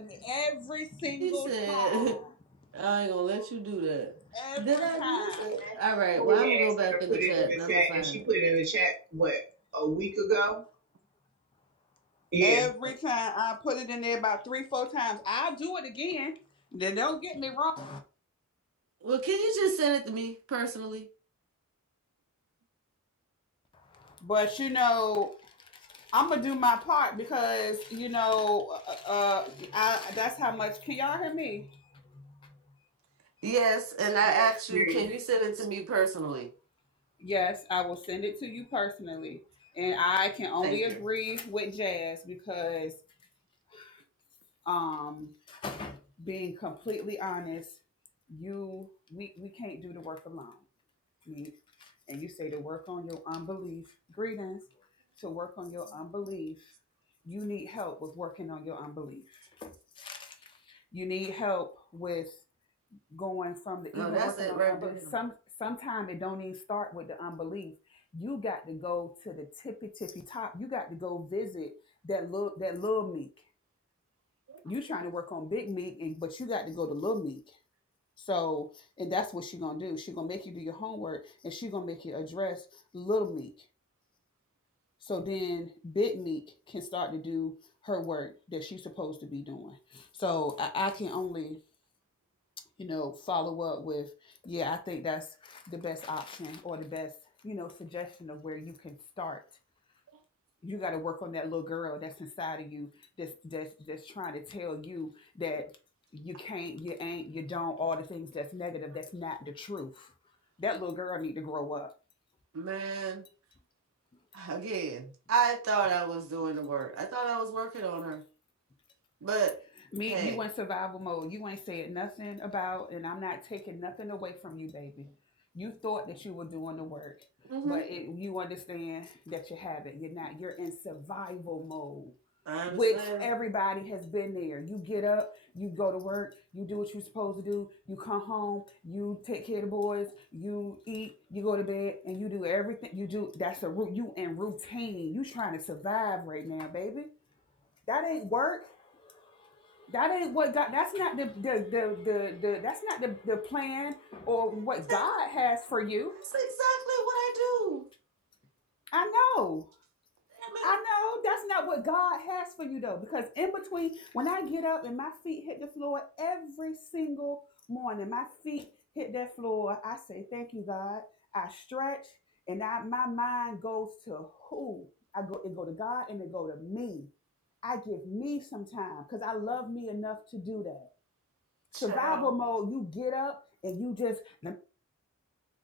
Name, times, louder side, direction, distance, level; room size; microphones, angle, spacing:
voice 1, 0.0-2.2 3.4-3.5 4.3-5.5 12.4-16.3 16.7-18.0 23.9-31.8 32.1-32.2 37.2-42.9 43.7-44.0 44.7-47.7 48.3-50.5 51.3-51.5 51.8-53.8 54.2-54.6 55.2-56.6 57.3-60.4 60.7-62.3 63.1-65.3 65.6-67.7 68.1-71.7 72.0-73.3 74.6-77.4 78.3-83.5 85.0-87.5 87.8-91.6 92.8-94.1 94.4-97.1 97.4-99.4 100.6-102.9 103.2-105.7 106.1-110.1 110.6-111.9 119.9-125.1 125.5-127.1 127.6-132.1 132.7-147.1 147.9-156.3 158.9-159.6 160.6-167.4 167.7-168.7 169.0-171.0 171.3-172.0 172.5-174.9 175.1-177.1 177.6-180.9 181.8-184.5, left 3 dB, 25° left, 0.3 m, -34 dB
voice 2, 1.2-2.1 2.7-4.1 4.6-8.2 12.8-12.9 19.0-21.1 33.4-36.5 40.6-41.0 55.2-55.3 63.9-65.1 74.5-74.6 75.0-75.1 112.5-113.3 114.3-118.2 119.2-119.5 120.1-120.4 127.5-127.8 132.5-133.2 154.9-155.1 156.3-157.9 160.3-160.7 181.7-182.3, right 5 dB, 80° right, 0.4 m, -30 dB
voice 3, 6.2-9.4 9.7-10.6 12.3-12.6 34.3-34.4 34.7-35.0, right 3 dB, 50° right, 1.1 m, -27 dB
2.4 x 2.3 x 3.7 m
head